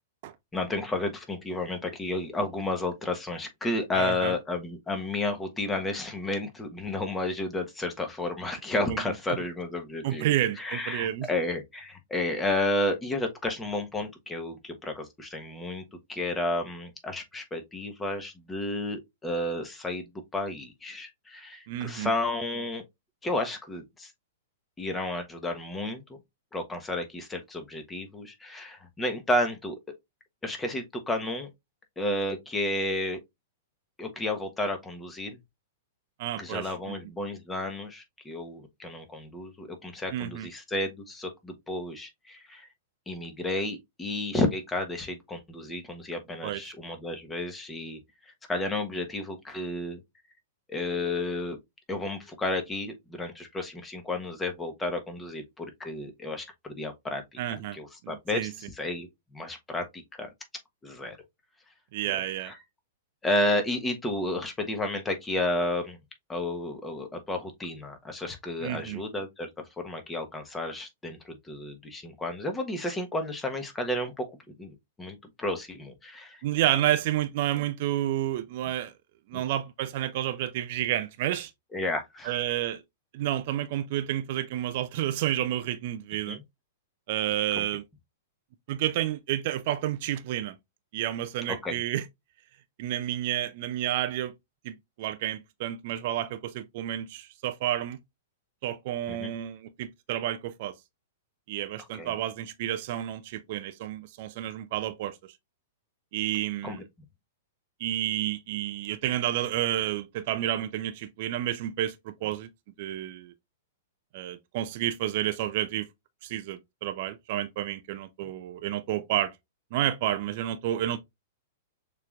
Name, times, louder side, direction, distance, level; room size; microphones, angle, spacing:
voice 1, 0.5-10.3 10.6-15.8 16.1-20.1 20.3-22.8 23.2-24.1 24.8-26.0 26.5-29.8 30.4-31.5 32.0-33.2 34.0-35.4 36.4-42.7 43.1-48.0 48.5-50.0 50.7-51.6 51.9-57.4 57.7-59.1 59.3-60.3 60.8-61.2 62.1-62.6 63.2-66.0 66.3-69.5 69.8-71.2 71.5-76.4 79.3-79.4 81.7-82.3 86.3-86.4 87.5-87.6 91.5-91.8 99.1-99.3 101.9-102.1 106.6-106.8, left 1 dB, 15° left, 1.2 m, -32 dB
voice 2, 3.9-4.3 8.9-9.0 10.0-11.3 21.7-22.1 36.2-36.9 40.1-40.5 46.4-46.7 57.4-57.8 58.0-58.7 61.9-62.5 68.6-69.0 76.4-78.9 79.3-81.5 82.2-82.8 83.1-86.4 87.1-87.8 88.7-90.6 90.9-92.0 92.8-94.3 94.6-98.0 98.6-100.7 101.5-105.2 106.1-106.8 107.8-112.5 112.8-113.3 114.1-115.9 116.2-119.3 119.7-121.0, right 13 dB, 50° right, 0.5 m, -30 dB
6.6 x 3.2 x 2.5 m
figure-of-eight pair, 105°, 0 cm